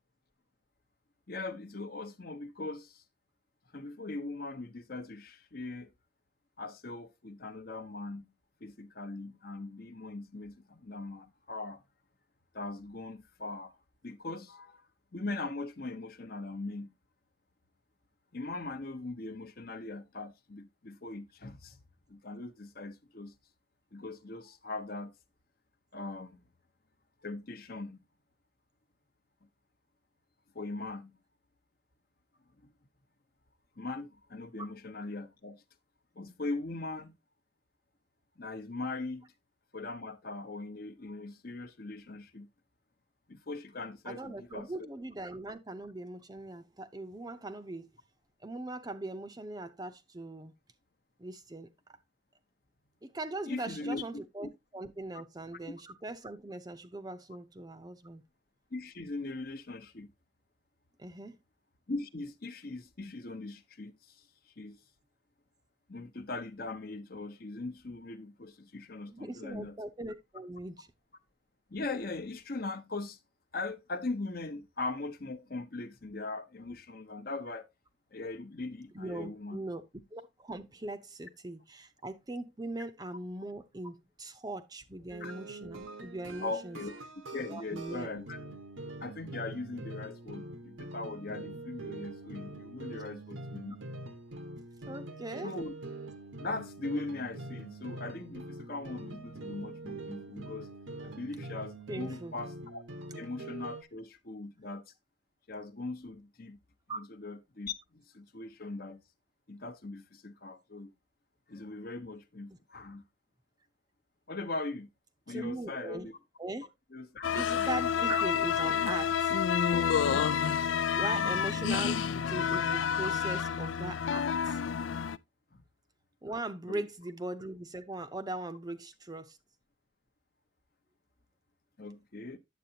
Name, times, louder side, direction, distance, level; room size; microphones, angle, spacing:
voice 1, 1.3-3.0 3.7-5.9 6.6-8.3 8.6-11.8 12.5-13.7 14.0-14.9 15.1-16.9 18.3-21.8 22.1-23.3 23.9-25.1 25.9-26.4 27.2-28.0 30.5-31.2 32.6-32.7 33.8-35.6 36.2-37.1 38.4-39.3 39.7-42.5 43.3-44.7 53.5-54.0 55.7-55.8 58.7-60.1 61.9-64.2 64.6-64.8 65.9-69.8 71.7-73.2 73.5-77.7 78.1-79.7 85.2-85.3 86.4-87.0 87.3-88.4 89.0-93.8 95.4-95.7 96.4-100.7 101.0-102.8 103.1-104.8 105.5-106.6 107.0-109.0 109.5-110.9 111.5-113.0 114.3-114.9 115.3-116.1 116.9-118.1 121.2-121.3 125.5-125.6 126.7-126.9 131.8-132.4, left 3 dB, 50° left, 0.8 m, -40 dB
voice 2, 44.1-47.9 48.4-50.5 51.2-51.7 53.0-58.2 61.0-61.4 69.1-70.9 78.9-86.8 87.5-88.1 92.9-93.1 94.9-95.5 101.9-102.3 106.9-107.0 115.3-116.1 116.4-116.7 117.3-119.3 120.0-120.3 120.9-124.6 126.2-129.4, right 2 dB, 20° right, 0.6 m, -40 dB
sound 1, 85.1-103.8, right 2 dB, 80° right, 1.1 m, -44 dB
sound 2, 117.2-125.2, left 7 dB, 80° left, 0.4 m, -29 dB
9.2 x 7.6 x 2.8 m
head